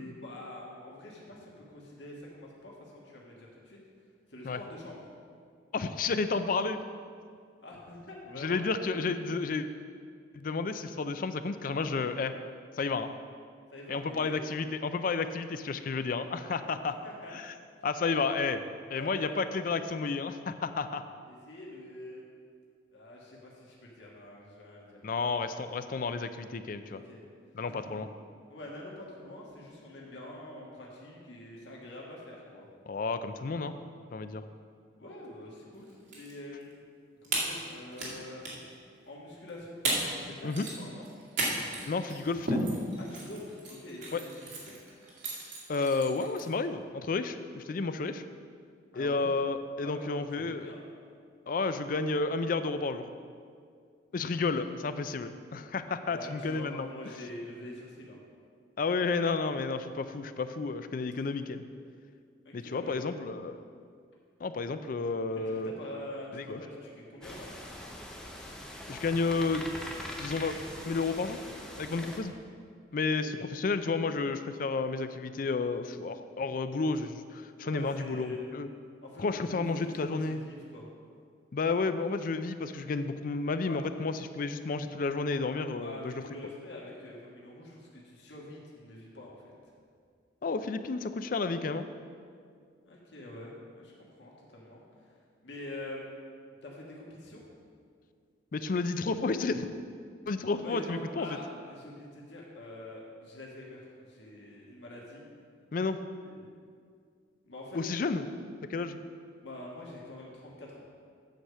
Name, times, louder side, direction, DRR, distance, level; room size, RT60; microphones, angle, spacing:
voice 1, 0.0-3.8 4.3-5.0 7.6-8.6 13.7-14.4 16.6-17.3 18.2-18.3 18.9-19.4 21.3-22.2 22.9-25.0 27.0-27.2 27.6-28.0 28.5-32.7 34.0-34.1 35.0-36.8 37.2-38.5 39.1-39.8 40.1-41.1 43.0-44.3 44.6-44.8 48.9-49.3 49.8-50.9 56.1-58.2 62.4-63.0 65.4-67.5 72.9-73.4 77.6-78.4 79.0-80.9 83.7-83.8 85.8-89.5 92.8-96.1 96.6-97.4 100.6-105.7 106.2-106.5 107.4-107.8 109.4-110.8, left 1 dB, 75° left, -3 dB, 1.6 m, -45 dB
voice 2, 5.7-6.8 8.4-9.7 10.3-12.3 12.8-13.1 13.9-17.0 17.3-17.5 17.8-18.6 18.9-21.0 25.0-27.0 27.5-28.1 32.9-33.8 34.1-34.4 40.4-40.7 41.9-42.7 44.1-44.2 45.7-48.2 48.9-50.7 51.5-53.1 54.1-56.9 58.8-61.6 62.5-63.6 64.4-65.7 66.3-66.6 68.9-69.6 70.2-70.6 70.8-71.4 71.8-72.3 72.9-78.7 79.2-80.4 81.5-86.1 90.4-91.9 98.5-99.7 100.3-101.4 105.7-106.0 107.7-108.2 108.7-109.0, left 4 dB, 50° left, 10 dB, 0.4 m, -31 dB
sound 1, 35.9-36.3 36.6-36.7 37.2-38.1 38.4-38.7 39.5-39.6 39.8-40.2 40.4-46.5, right 2 dB, 80° right, 2.2 m, -34 dB
sound 2, 67.2-72.2, left 1 dB, 5° left, 0.8 m, -42 dB
9.0 x 4.8 x 6.7 m, 2.1 s
head